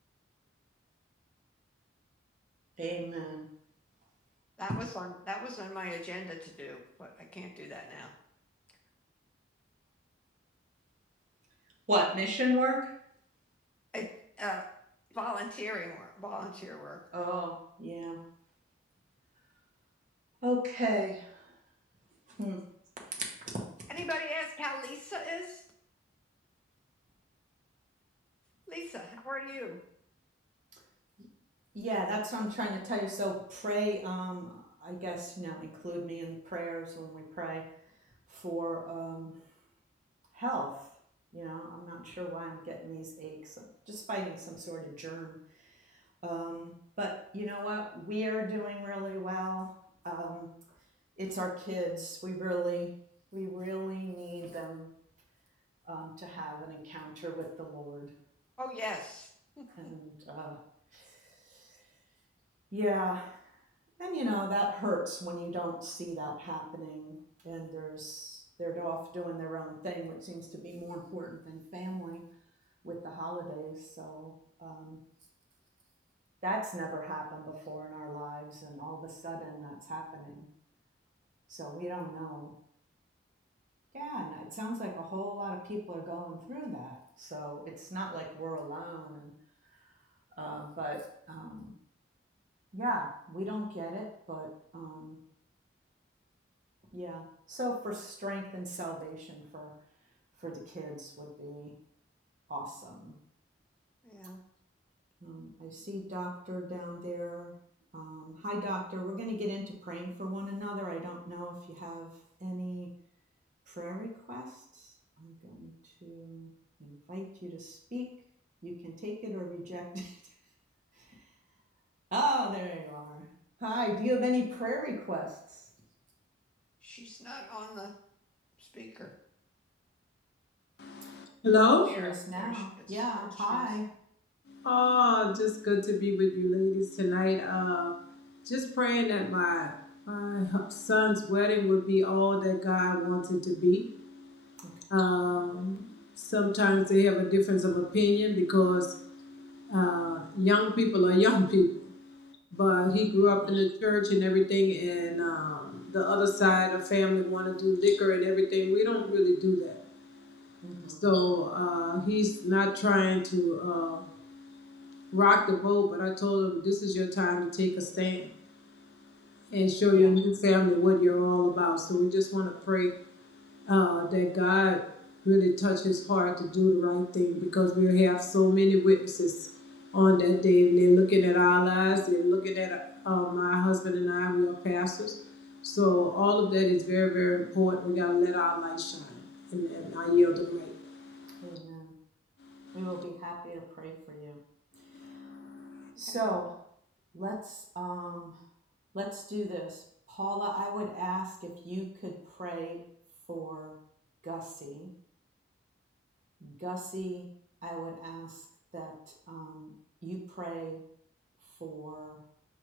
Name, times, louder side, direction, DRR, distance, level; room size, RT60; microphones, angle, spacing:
voice 1, 2.8-3.5 11.9-12.9 17.1-18.2 20.4-21.3 22.4-22.6 23.4-23.5 31.7-37.6 38.3-39.3 40.3-40.8 41.3-43.4 43.9-45.3 46.2-46.7 47.0-49.7 50.0-50.5 51.2-52.9 53.3-54.9 55.9-58.1 59.8-60.6 60.9-61.0 62.7-63.3 64.0-67.1 67.4-72.2 72.8-74.3 74.6-75.0 76.4-80.4 81.5-82.5 83.9-89.3 90.4-91.0 91.3-91.7 92.7-94.5 94.7-95.2 96.9-99.7 100.4-101.7 102.5-103.2 105.2-107.5 107.9-112.1 112.4-112.9 113.8-114.5 115.2-115.7 116.0-116.5 116.8-118.1 118.6-120.2 122.1-123.3 123.6-125.4 132.0-133.9 144.6-144.7 153.4-153.5 160.6-161.0 169.9-170.1 186.0-186.1 191.4-191.9 192.7-194.4 196.0-196.5 197.1-198.4 198.9-199.8 200.1-202.8 203.3-203.7 204.2-204.9 206.4-207.3 207.6-208.3 208.7-208.9 209.3-209.7 210.0-210.8 211.6-212.2, right 1 dB, 40° right, 0 dB, 0.8 m, -36 dB
voice 2, 4.6-8.1 13.9-14.1 14.4-14.6 15.2-17.0 23.9-25.6 28.7-29.8 58.6-59.3 59.6-59.9 104.0-104.4 126.8-127.9 128.6-129.1 131.9-133.7 196.1-196.2, left 1 dB, 5° left, 0 dB, 0.6 m, -40 dB
voice 3, 130.8-131.9 134.5-137.9 138.5-139.7 140.1-144.3 144.9-145.9 146.2-151.9 152.5-159.8 160.1-160.3 160.6-168.3 169.5-172.9 173.3-174.8 175.2-191.6 192.7-193.0 195.0-195.9, left 2 dB, 60° left, 3 dB, 0.6 m, -26 dB
6.2 x 2.4 x 3.0 m, 0.67 s
head